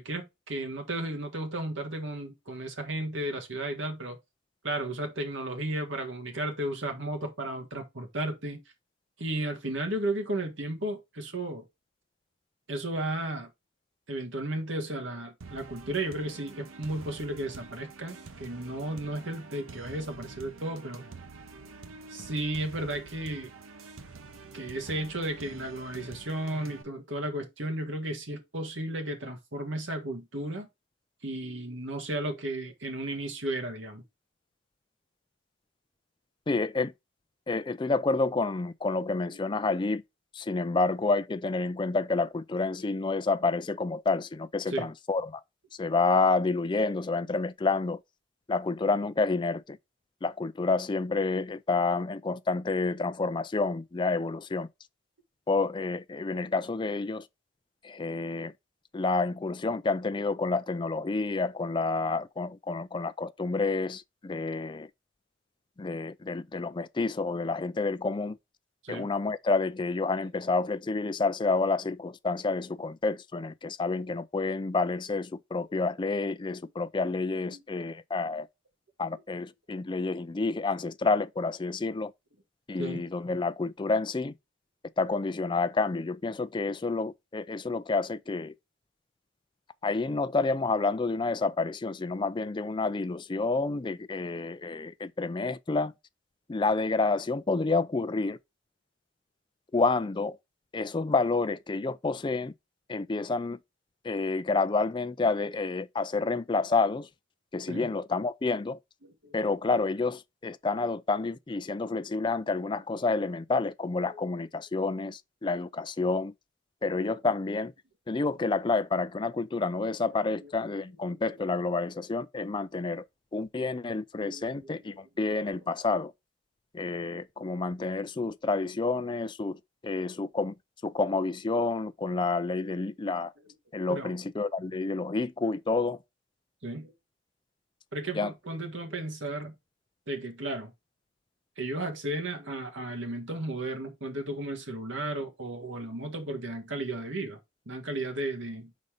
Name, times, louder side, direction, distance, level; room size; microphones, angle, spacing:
voice 1, 0.0-4.2 4.6-8.6 9.2-11.6 12.7-13.5 14.1-21.0 22.1-23.5 24.5-30.7 31.2-34.0 44.7-44.9 68.8-69.1 75.7-75.8 77.3-77.8 82.8-83.0 107.7-107.9 109.0-109.5 114.1-114.3 120.4-120.5 121.1-121.2 124.2-125.0 133.9-134.1 136.6-136.9 137.9-139.5 140.1-140.7 141.6-147.4 147.7-148.7, right 1 dB, 65° right, 1.7 m, -34 dB
sound 1, 15.4-26.8, right 4 dB, 85° right, 0.8 m, -47 dB
voice 2, 36.5-36.9 37.5-40.0 40.3-45.4 45.8-48.0 48.5-49.8 50.2-54.7 55.5-57.3 57.8-58.5 58.9-64.9 65.8-68.4 68.9-78.5 79.0-82.1 82.7-84.3 85.0-88.5 89.8-95.9 96.5-98.4 99.7-100.4 100.7-102.5 102.9-103.6 104.0-107.1 107.5-108.8 109.3-116.3 116.8-117.7 118.1-123.0 123.3-126.1 126.7-130.5 130.8-133.3 133.7-136.0 138.1-138.3, left 3 dB, 25° left, 0.3 m, -29 dB
5.3 x 4.1 x 5.0 m
head